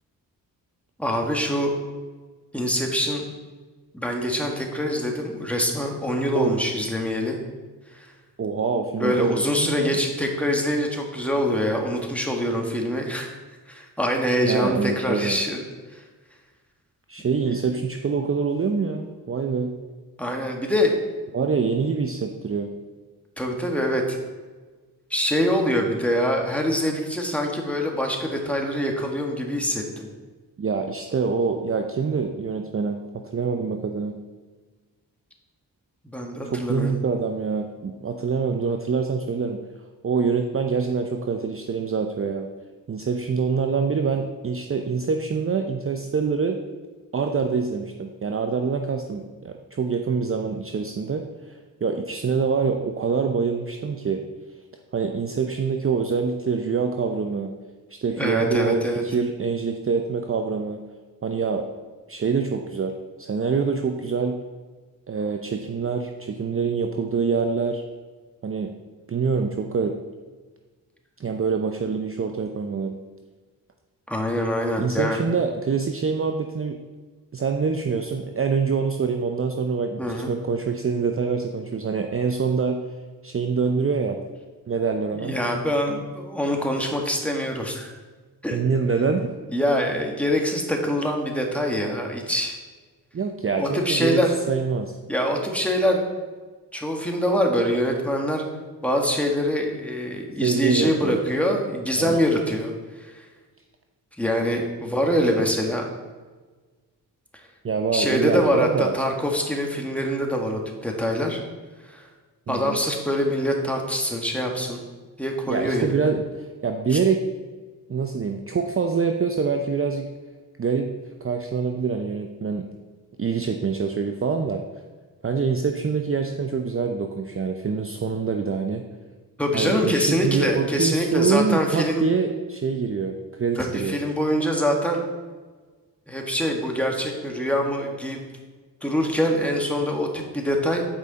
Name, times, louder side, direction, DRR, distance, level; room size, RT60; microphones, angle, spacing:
voice 1, 1.0-1.7 2.5-3.3 3.9-7.4 7.9-8.1 9.0-13.4 13.7-15.6 15.9-16.0 17.5-17.6 20.2-21.0 23.4-24.2 25.1-30.1 36.0-37.0 58.2-59.0 74.1-75.2 80.0-80.3 85.2-87.9 88.4-88.6 89.5-92.6 93.6-94.3 95.1-96.0 96.7-98.4 98.8-103.3 104.2-105.9 107.9-111.4 111.8-112.1 112.5-114.8 115.2-115.9 116.9-117.0 129.4-132.0 133.6-135.0 136.1-138.2 138.8-140.9, equal, 5° left, 1 dB, 1.8 m, -24 dB
voice 2, 8.4-9.9 14.4-15.4 17.1-19.7 21.3-22.7 30.6-34.2 36.4-39.6 40.0-42.5 42.9-46.6 47.1-54.2 54.9-57.5 57.9-60.8 61.2-61.7 62.1-64.4 65.1-67.8 68.4-68.7 69.1-70.0 71.2-73.0 74.8-76.8 77.3-82.8 83.2-84.2 84.7-85.3 88.5-89.4 93.1-94.2 94.5-94.9 100.4-101.2 102.0-102.2 107.6-108.9 112.5-112.8 115.5-116.2 116.6-117.2 117.9-120.1 120.6-120.9 121.2-122.7 123.2-124.6 125.2-128.8 129.5-134.0, right 5 dB, 30° right, 5 dB, 0.7 m, -25 dB
9.0 x 4.8 x 4.1 m, 1.4 s
supercardioid pair, 40°, 43 cm